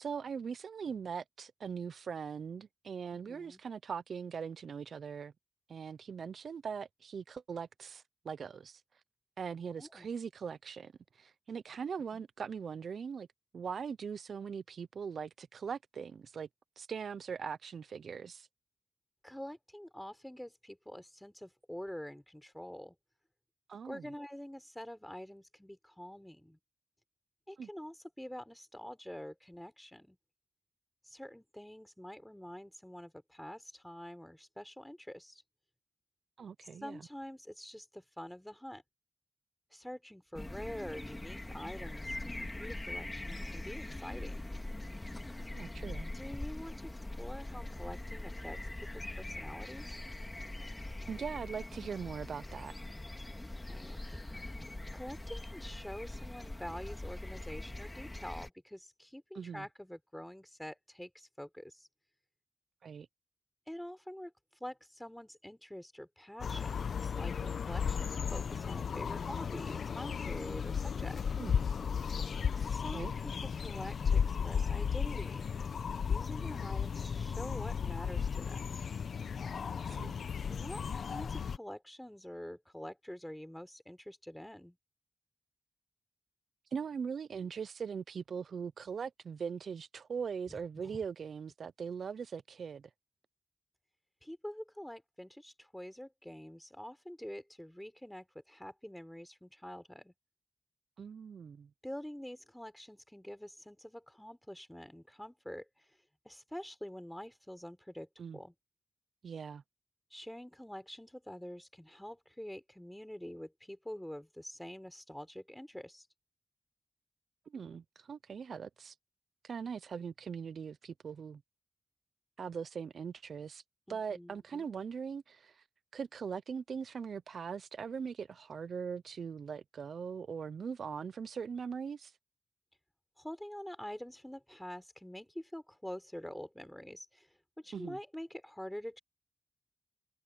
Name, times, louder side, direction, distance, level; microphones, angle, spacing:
voice 1, 0.0-5.3 5.7-8.8 9.4-10.9 11.2-13.3 13.5-16.5 16.8-18.5 23.7-24.1 27.6-27.7 36.4-37.0 45.4-46.1 51.1-52.7 59.3-59.7 62.8-63.1 71.4-71.6 72.9-73.1 79.8-80.1 86.7-92.9 101.0-101.7 108.2-108.4 109.2-109.6 117.5-118.9 119.4-121.4 122.4-123.6 123.9-125.6 125.9-132.1 137.7-138.0, right 6 dB, 90° right, 0.4 m, -41 dB
voice 2, 3.1-3.6 9.8-10.1 12.1-12.2 19.2-22.9 23.9-26.6 27.5-30.2 31.1-35.4 36.8-38.8 39.7-44.4 46.1-46.9 47.2-50.0 53.4-61.9 63.7-64.3 64.6-71.2 72.6-75.5 76.1-78.8 80.5-84.8 90.5-91.0 94.2-100.1 101.8-105.6 106.2-108.1 108.3-108.5 110.1-116.1 123.9-124.7 133.2-137.3 137.6-139.0, equal, 5° left, 4.3 m, -46 dB
sound 1, 40.3-58.5, left 2 dB, 25° left, 2.3 m, -42 dB
sound 2, 66.4-81.6, left 6 dB, 90° left, 0.7 m, -35 dB
cardioid pair, 55°, 0 cm